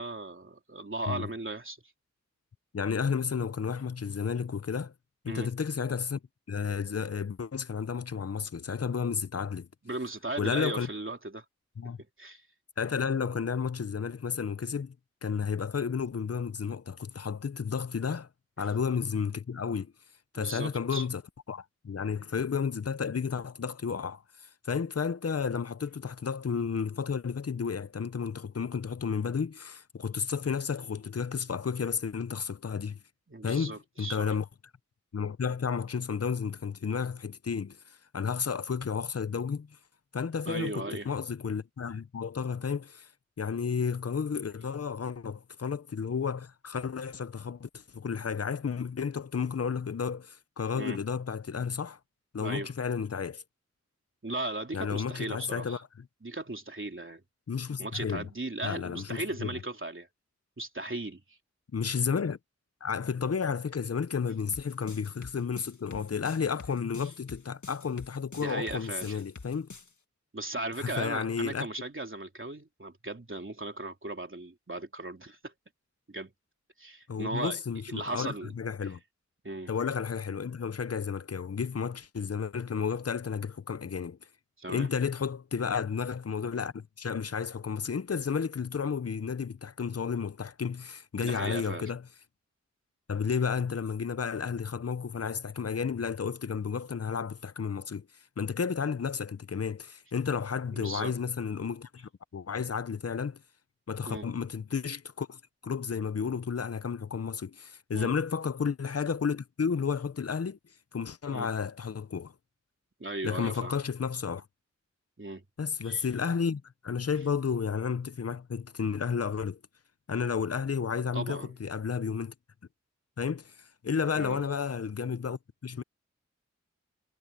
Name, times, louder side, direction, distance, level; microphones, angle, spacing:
voice 1, 0.0-1.8 5.3-5.5 9.8-11.4 12.2-12.4 20.4-21.0 33.3-34.4 40.5-41.1 50.7-51.0 52.4-52.7 54.2-55.8 56.2-57.2 57.8-60.1 60.6-61.2 68.3-69.2 70.3-75.5 76.1-76.3 76.8-77.6 77.9-78.5 79.4-79.7 84.6-84.9 91.2-91.9 100.7-101.1 104.1-104.3 107.9-108.1 111.3-111.5 113.0-113.7 115.2-115.4 115.8-116.1 121.1-121.5 124.2-124.4, right 2 dB, 45° right, 3.1 m, -37 dB
voice 2, 2.7-4.9 5.2-6.2 6.5-9.7 10.4-10.9 11.8-12.0 12.8-14.9 15.2-18.3 18.6-19.9 20.3-21.2 21.5-33.0 33.4-34.5 35.1-39.7 40.1-43.1 43.4-52.0 52.3-53.4 54.7-55.9 57.5-58.3 58.6-59.5 61.7-62.4 62.8-69.7 70.8-71.7 77.1-79.0 79.7-84.2 84.7-92.0 93.1-98.1 98.4-103.4 103.9-110.6 110.9-112.3 113.2-114.4 115.6-119.6 120.1-122.3 123.2-125.8, left 6 dB, 55° left, 0.7 m, -32 dB
sound 1, 64.5-69.9, left 4 dB, 80° left, 1.8 m, -46 dB
wide cardioid pair, 55°, 29 cm